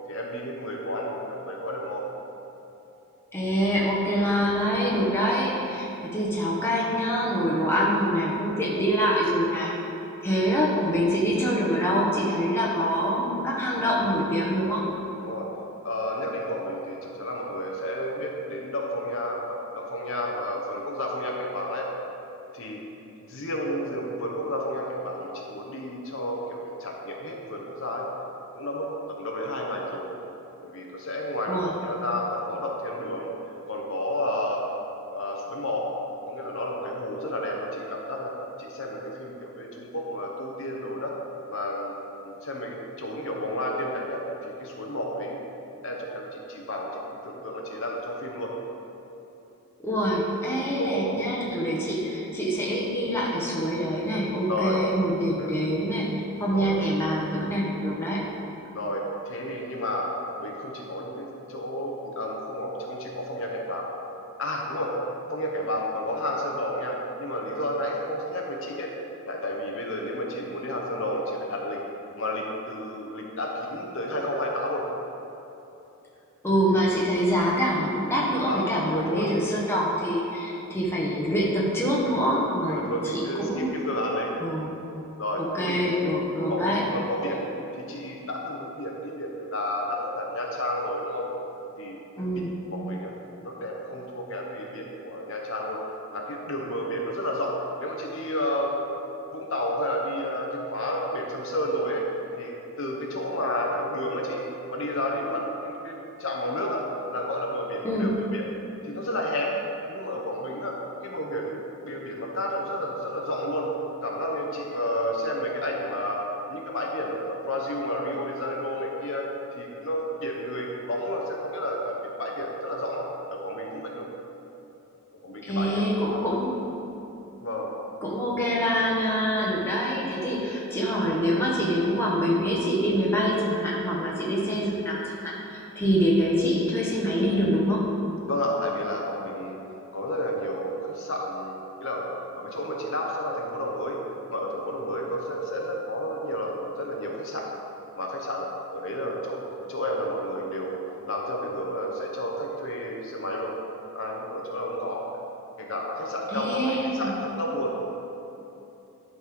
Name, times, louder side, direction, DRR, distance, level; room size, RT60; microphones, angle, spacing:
voice 1, 0.1-2.1 15.2-15.5 15.8-21.9 22.5-22.8 23.2-28.1 28.5-30.1 30.6-33.3 33.7-34.7 35.1-35.9 36.3-41.1 41.5-41.9 42.2-45.4 45.8-48.5 50.8-51.4 54.5-54.8 55.4-55.5 56.5-56.7 58.7-63.9 64.4-65.0 65.3-71.8 72.2-74.9 78.5-79.3 82.5-84.3 85.2-85.8 86.5-91.3 91.8-92.0 92.3-92.4 92.7-93.1 93.4-95.8 96.1-98.8 99.3-102.0 102.4-108.5 108.8-109.6 109.9-110.8 111.0-113.7 114.0-116.2 116.5-119.3 119.5-124.1 125.2-126.3 127.4-127.7 138.3-139.6 139.9-142.0 142.3-144.0 144.3-147.5 148.0-149.4 149.7-150.8 151.1-153.5 153.9-155.0 155.6-157.8, left 1 dB, 60° left, -1 dB, 0.9 m, -31 dB
voice 2, 3.3-9.7 10.2-14.8 31.5-31.7 49.8-58.2 76.4-83.7 84.4-84.7 85.4-86.8 92.2-92.5 107.8-108.2 125.4-126.5 128.0-137.8 156.3-157.1, equal, 10° left, -5 dB, 1.1 m, -25 dB
11.0 x 4.3 x 5.1 m, 3.0 s
head